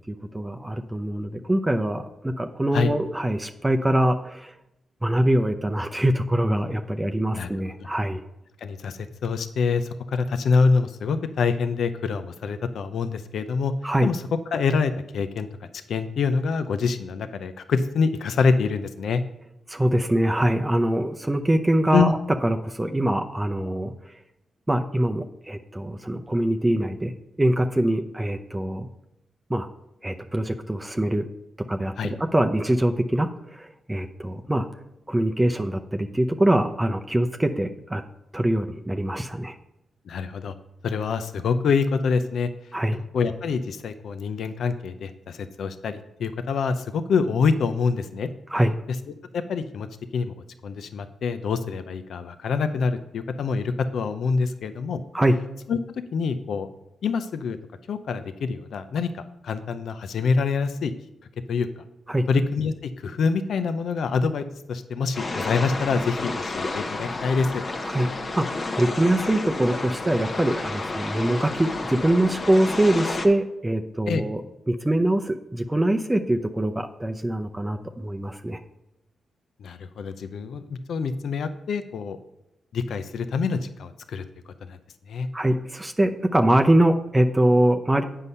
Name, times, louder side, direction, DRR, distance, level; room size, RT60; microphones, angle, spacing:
voice 1, 0.1-4.5 5.0-8.2 13.8-14.1 19.7-22.2 22.4-24.1 24.7-27.1 27.4-28.9 29.5-29.7 30.0-31.3 31.7-34.7 35.1-38.0 38.3-39.6 42.7-43.0 48.5-48.7 55.1-55.4 62.1-62.2 67.8-68.1 68.3-74.4 74.7-78.6 85.3-88.0, right 1 dB, 15° right, 5 dB, 0.6 m, -23 dB
voice 2, 8.6-13.7 14.0-14.2 14.5-15.5 15.9-19.2 21.9-22.1 32.0-32.1 40.1-40.5 40.8-42.5 43.1-48.3 49.3-49.9 50.1-50.3 50.6-55.0 55.7-56.7 57.0-57.6 57.9-60.9 61.5-61.7 62.3-67.6 74.1-74.2 79.6-82.2 82.7-84.2 84.6-84.8 85.1-85.3, left 5 dB, 75° left, 10 dB, 0.5 m, -25 dB
sound 1, 65.1-73.3, left 2 dB, 45° left, 1.0 m, -31 dB
8.2 x 5.6 x 5.4 m, 0.86 s
cardioid pair, 70°, 0 cm